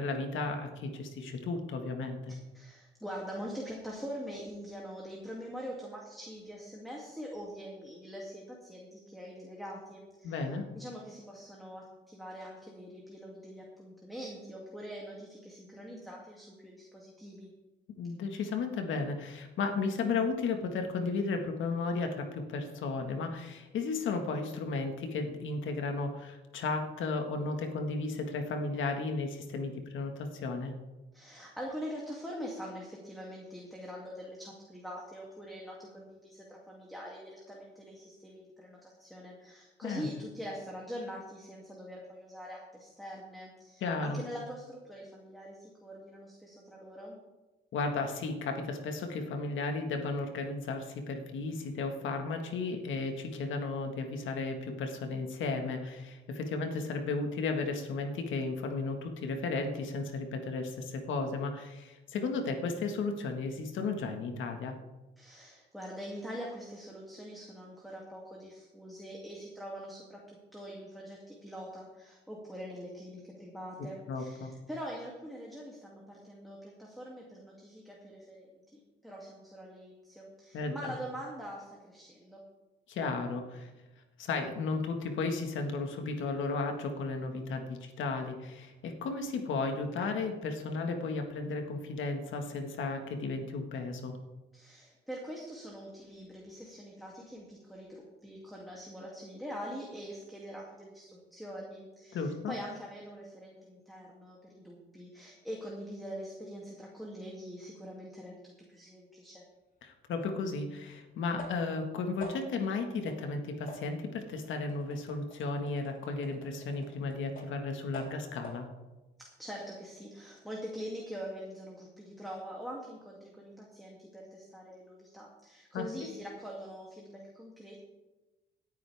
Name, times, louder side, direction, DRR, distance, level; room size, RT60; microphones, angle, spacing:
voice 1, 0.0-2.3 10.2-10.7 18.0-30.7 39.8-40.1 43.8-44.2 47.7-64.7 74.1-74.5 80.5-80.7 82.9-83.7 84.2-94.2 102.1-102.6 109.8-118.7 125.7-126.1, left 3 dB, 75° left, 5 dB, 1.8 m, -34 dB
voice 2, 2.5-10.4 10.7-17.5 31.1-47.2 65.2-82.4 94.5-109.4 119.2-127.8, equal, ahead, -3 dB, 2.6 m, -44 dB
sound 1, 110.2-110.3 111.4-111.8 112.2-112.6 113.1-113.3 113.7-117.6 117.9-118.7, left 1 dB, 45° left, 3.7 m, -48 dB
17.5 x 9.4 x 3.5 m, 1.1 s
cardioid pair, 90°, 20 cm